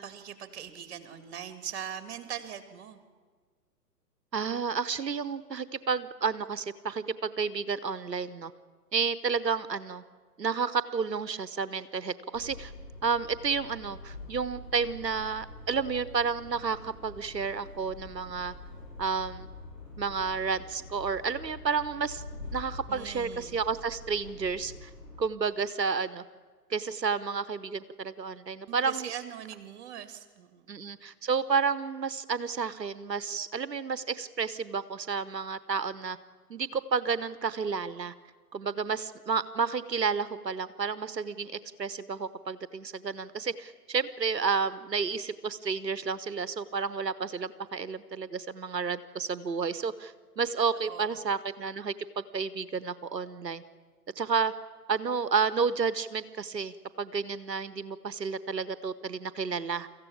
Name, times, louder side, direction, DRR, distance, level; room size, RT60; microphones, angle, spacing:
voice 1, 0.0-3.0 22.9-23.6 28.7-30.8 50.8-51.2, right 9 dB, 40° right, 10 dB, 2.2 m, -41 dB
voice 2, 4.3-8.5 8.9-10.0 10.4-12.7 13.0-18.5 19.0-19.5 20.0-22.2 22.5-24.9 25.2-26.2 26.7-29.1 30.7-36.2 36.5-38.1 38.5-53.6 54.2-54.5 54.9-59.9, right 5 dB, 80° right, 16 dB, 1.0 m, -31 dB
sound 1, 12.3-25.2, left 2 dB, 85° left, 6.3 m, -45 dB
23.5 x 15.0 x 8.6 m, 1.5 s
figure-of-eight pair, 125°, 49 cm